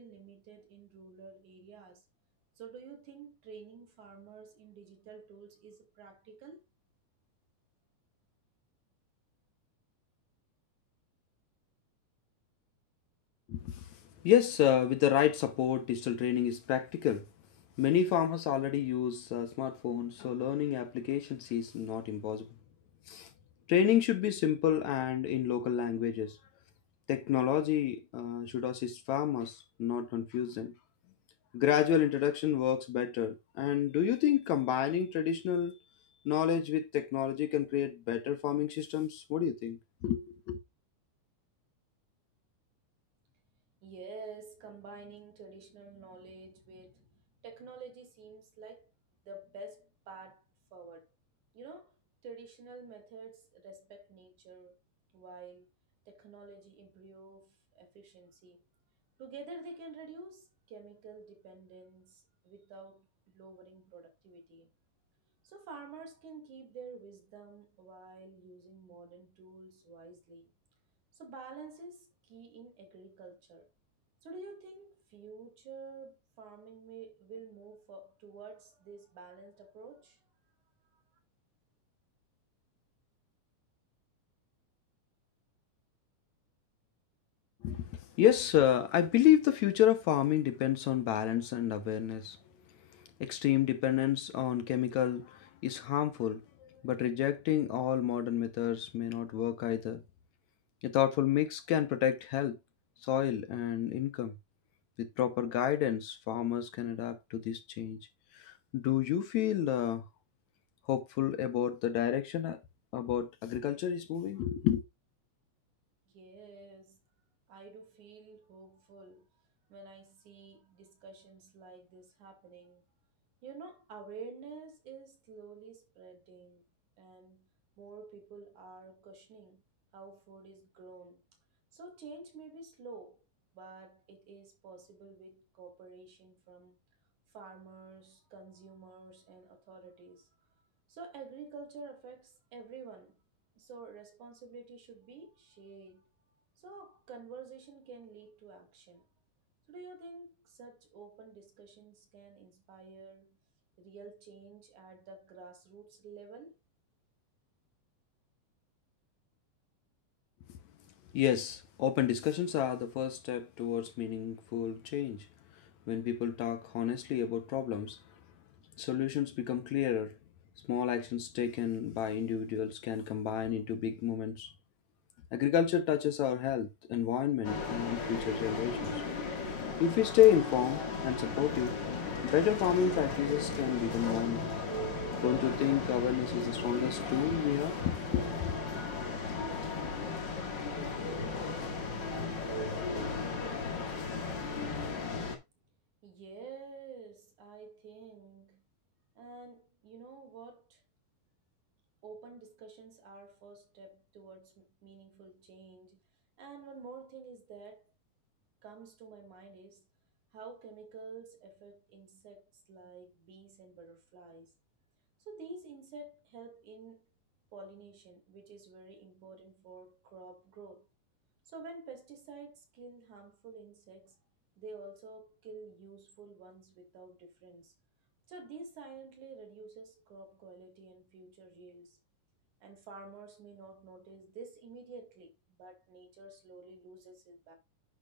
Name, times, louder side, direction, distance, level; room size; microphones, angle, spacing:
voice 1, 0.0-2.0 2.6-6.6 43.8-48.9 49.2-50.5 50.7-51.1 51.5-52.0 52.2-54.8 55.1-55.7 56.1-58.6 59.2-64.7 65.4-70.5 71.1-73.7 74.2-80.2 80.8-81.0 116.1-117.0 117.5-119.3 119.7-122.8 123.4-126.6 127.0-127.5 127.8-129.6 129.9-131.2 131.7-133.2 133.5-136.8 137.3-140.3 140.9-143.2 143.6-146.1 146.6-149.0 149.7-153.4 153.8-156.6 196.0-198.6 199.2-200.8 202.0-206.0 206.4-207.9 208.6-209.9 210.3-214.5 215.3-217.0 217.5-220.9 221.5-224.2 224.6-227.7 228.3-232.0 232.6-237.6, right 4 dB, 65° right, 3.7 m, -50 dB
voice 2, 13.5-13.8 14.2-17.2 17.8-22.5 23.1-23.3 23.7-26.4 27.1-30.7 31.5-35.7 36.3-40.6 87.6-92.4 93.2-96.4 96.8-100.0 100.8-102.6 103.0-104.3 105.0-108.0 108.3-110.1 110.9-112.6 112.9-114.8 161.1-165.3 165.9-168.0 168.8-170.1 170.7-174.5 175.3-179.0 179.8-181.8 182.2-184.5 185.2-188.5, left 10 dB, 70° left, 2.1 m, -30 dB
sound 1, 177.4-195.4, left 4 dB, 40° left, 2.2 m, -36 dB
10.5 x 8.7 x 2.4 m
omnidirectional pair, 3.7 m